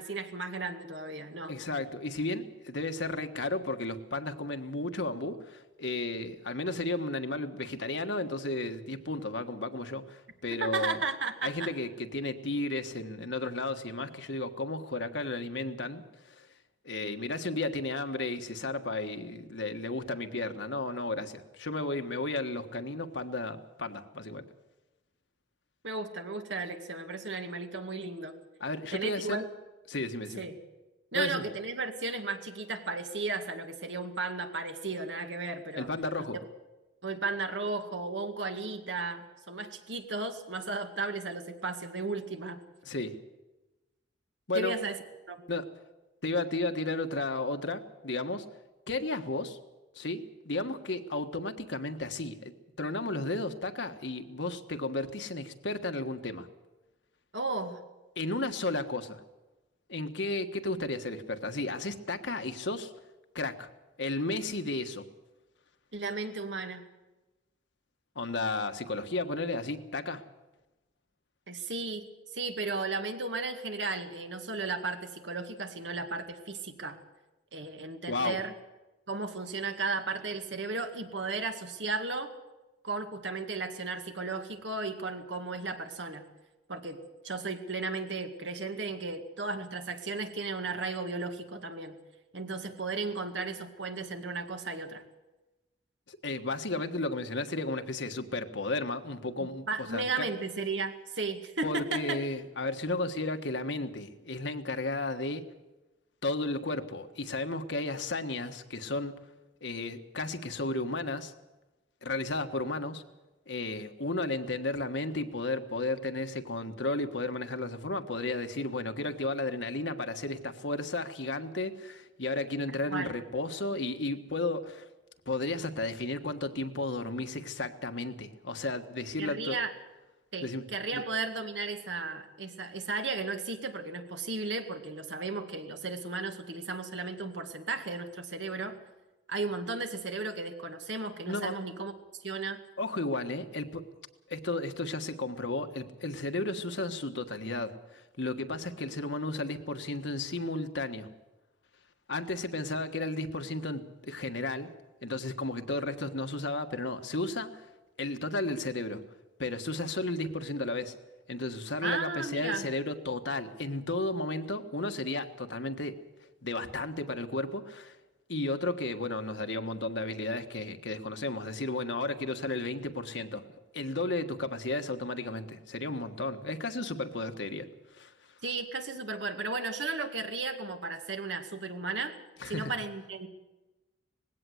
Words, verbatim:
piscina es más grande todavía, ¿no? Exacto. Y si bien debe ser re caro porque los pandas comen mucho bambú, eh, al menos sería un animal vegetariano, entonces diez puntos, va, va como yo. Pero hay gente que, que tiene tigres en, en otros lados y demás, que yo digo, ¿cómo joraca lo alimentan? Eh, mirá si un día tiene hambre y se zarpa y le, le gusta mi pierna. No, no, gracias. Yo me voy, me voy a los caninos panda, panda, básicamente. Me gusta, me gusta la elección, me parece un animalito muy lindo. A ver, yo te voy a hacer... Sí, decime, decime. Sí. No, no, no, que tenés versiones más chiquitas parecidas a lo que sería un panda parecido, nada que ver, pero... El panda rojo. O el panda rojo, o un koalita, son más chiquitos, más adaptables a los espacios, de última. Sí. Bueno, ¿qué ibas a decir? No, te, iba, te iba a tirar otra, otra, digamos. ¿Qué harías vos, sí? Digamos que automáticamente así, tronamos los dedos, taca, y vos te convertís en experta en algún tema. Oh. En una sola cosa. ¿En qué, qué te gustaría ser experta? Sí, haces taca y sos crack. El Messi de eso. La mente humana. ¿Onda psicología, ponerle así, taca? Sí, sí, pero la mente humana en general, eh, no solo la parte psicológica, sino la parte física. Eh, entender wow. cómo funciona cada parte del cerebro y poder asociarlo con justamente el accionar psicológico y con cómo es la persona. Porque yo soy plenamente creyente en que todas nuestras acciones tienen un arraigo biológico también. Entonces poder encontrar esos puentes entre una cosa y otra. Eh, básicamente lo que mencionás sería como una especie de superpoder, más un poco... Ah, o sea, megamente sería, sí. Porque, a ver, si uno considera que la mente es la encargada de todo el cuerpo y sabemos que hay hazañas que son eh, casi que sobrehumanas, realizadas por humanos, eh, uno al entender la mente y poder, poder tener ese control y poder manejarla de esa forma, podría decir, bueno, quiero activar la adrenalina para hacer esta fuerza gigante y ahora quiero entrar en un reposo y, y puedo... Podrías hasta definir cuánto tiempo dormís exactamente. O sea, decirle querría, a sí, decir, querría poder dominar esa, esa, esa área que no existe porque no es posible, porque lo sabemos que los seres humanos utilizamos solamente un porcentaje de nuestro cerebro. Hay un montón de ese cerebro que desconocemos, que no, no sabemos ni cómo funciona. Ojo igual, ¿eh? El, esto, esto ya se comprobó. El, el cerebro se usa en su totalidad. Lo que pasa es que el ser humano usa el diez por ciento en simultáneo. Antes se pensaba que era el diez por ciento en general. Entonces como que todo el resto no se usaba, pero no, se usa el total del cerebro, pero se usa solo el diez por ciento a la vez. Entonces usar la ah, capacidad mira. del cerebro total en todo momento, uno sería totalmente devastante para el cuerpo y otro que, bueno, nos daría un montón de habilidades que, que desconocemos. Decir, bueno, ahora quiero usar el veinte por ciento, el doble de tus capacidades automáticamente. Sería un montón, es casi un superpoder, te diría. Sí, es casi un superpoder, pero bueno, yo no lo querría como para ser una superhumana, sino para entender.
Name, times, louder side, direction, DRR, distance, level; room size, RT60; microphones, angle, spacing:
voice 1, 0.0-1.6 10.6-11.7 25.8-28.3 28.9-29.5 30.4-30.6 31.1-35.9 37.0-42.6 44.5-45.0 45.3-45.4 57.3-57.8 65.9-66.8 71.5-72.1 72.3-77.0 77.5-78.5 79.1-82.3 82.8-86.3 86.7-92.0 92.3-95.0 99.4-102.2 122.9-123.1 129.2-129.7 130.3-138.8 139.3-141.9 142.2-142.6 161.8-162.7 178.4-182.1 182.5-183.3, right 3 dB, 80° right, 6 dB, 2.1 m, -35 dB
voice 2, 1.5-11.0 11.4-16.0 16.3-16.5 16.8-24.5 28.6-29.4 29.9-30.4 31.1-31.4 35.8-36.4 42.8-43.2 44.5-44.8 45.5-45.7 46.2-48.5 48.9-49.6 49.9-56.5 58.2-59.2 59.9-62.9 63.3-63.7 64.0-65.0 68.1-70.2 78.1-78.4 96.1-100.3 101.6-105.4 106.2-109.2 109.6-111.3 112.0-113.0 113.5-124.9 125.3-129.6 130.4-130.6 130.9-131.0 141.3-141.6 142.8-143.8 144.3-151.1 152.1-154.7 155.0-157.6 158.0-159.0 159.4-160.9 161.3-166.0 166.4-168.0 168.3-173.5 173.7-177.7 177.9-178.1 182.4-182.7, left 2 dB, 75° left, 7 dB, 1.5 m, -33 dB
20.0 x 16.5 x 7.9 m, 1.1 s
head